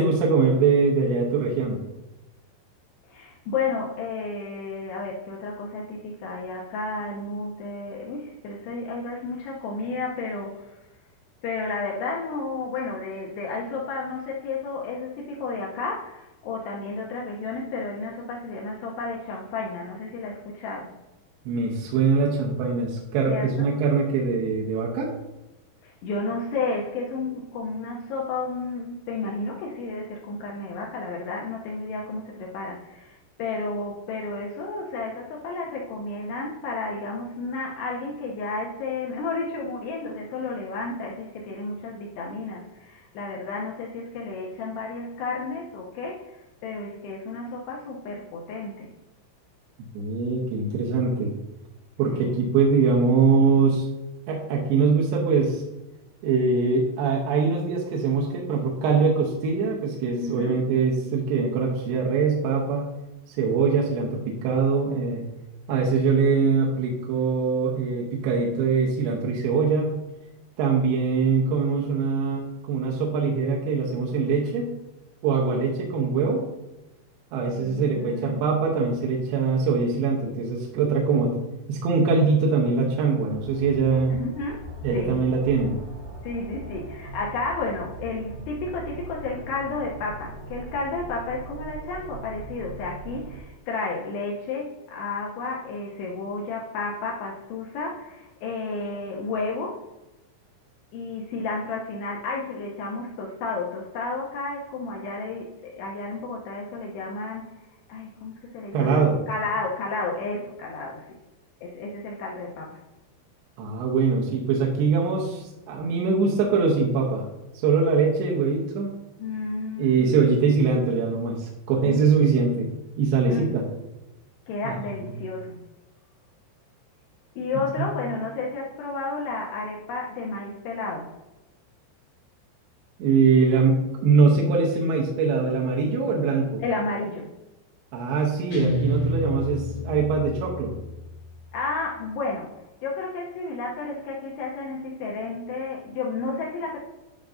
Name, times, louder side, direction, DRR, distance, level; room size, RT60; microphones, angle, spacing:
voice 1, 0.0-1.8 21.5-25.1 49.9-51.3 52.0-53.9 54.3-55.6 56.2-62.9 63.3-65.2 65.7-70.0 70.6-74.7 75.2-76.4 77.3-81.3 81.7-84.1 84.8-85.8 108.7-109.2 113.6-117.3 117.6-118.9 119.8-122.7 123.0-123.5 124.6-124.8 127.8-127.9 133.0-136.6 137.9-140.7, right 4 dB, 75° right, -2 dB, 2.6 m, -22 dB
voice 2, 3.1-10.8 11.4-21.0 23.3-23.7 25.8-48.9 52.1-52.4 60.2-60.6 77.6-78.4 84.1-85.2 86.2-99.8 100.9-107.6 107.9-111.2 111.6-112.8 119.2-120.0 121.8-122.3 123.3-123.6 124.5-125.6 127.4-131.2 136.6-137.3 141.5-146.8, left 3 dB, 75° left, -2 dB, 2.6 m, -32 dB
sound 1, 83.3-93.4, right 2 dB, 45° right, 1.5 m, -40 dB
Guitar, 138.5-141.7, equal, 55° left, 1.7 m, -29 dB
10.5 x 5.2 x 2.6 m, 1.0 s
omnidirectional pair, 5.3 m